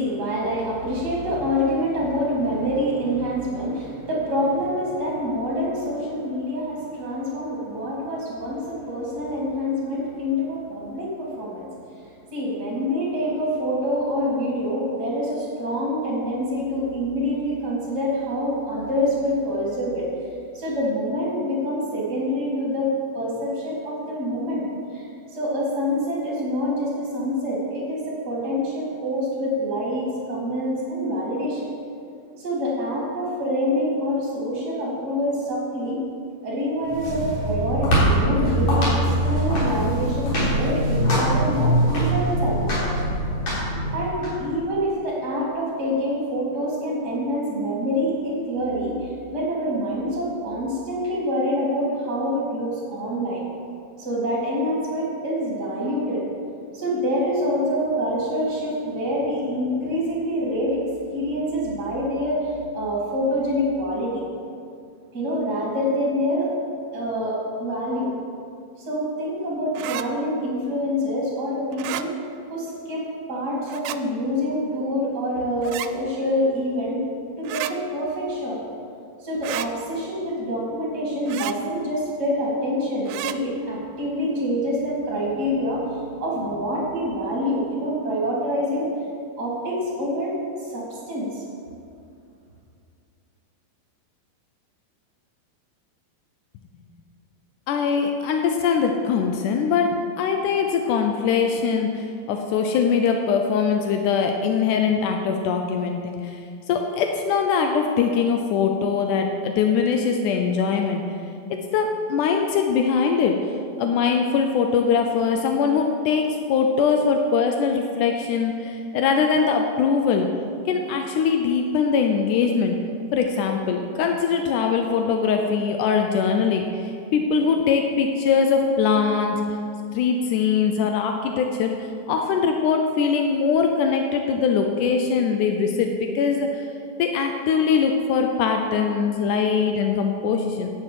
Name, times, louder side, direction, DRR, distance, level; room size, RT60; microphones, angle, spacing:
voice 1, 0.0-11.7 12.3-20.1 20.5-22.9 23.1-24.6 24.9-25.0 25.3-31.7 32.4-36.0 36.4-42.9 43.9-53.4 54.0-56.2 56.7-60.8 61.1-64.2 65.1-66.5 66.9-68.1 68.8-72.1 72.5-77.0 77.4-78.6 79.2-88.9 89.4-90.3 90.7-91.4, equal, 30° right, -4 dB, 2.1 m, -26 dB
sound 1, 36.8-44.3, equal, 45° left, 4.8 m, -22 dB
sound 2, 69.8-70.1 71.7-72.1 73.7-74.0 75.6-75.9 77.4-77.7 79.4-79.7 81.3-81.6 83.1-83.4, right 13 dB, 85° right, 2.5 m, -31 dB
voice 2, 97.7-106.4 106.7-111.0 111.7-113.4 113.8-120.3 120.7-122.8 123.1-129.6 129.9-136.7 137.0-140.7, left 6 dB, 80° left, 4 dB, 1.8 m, -22 dB
11.0 x 7.5 x 7.7 m, 2.4 s
omnidirectional pair, 4.4 m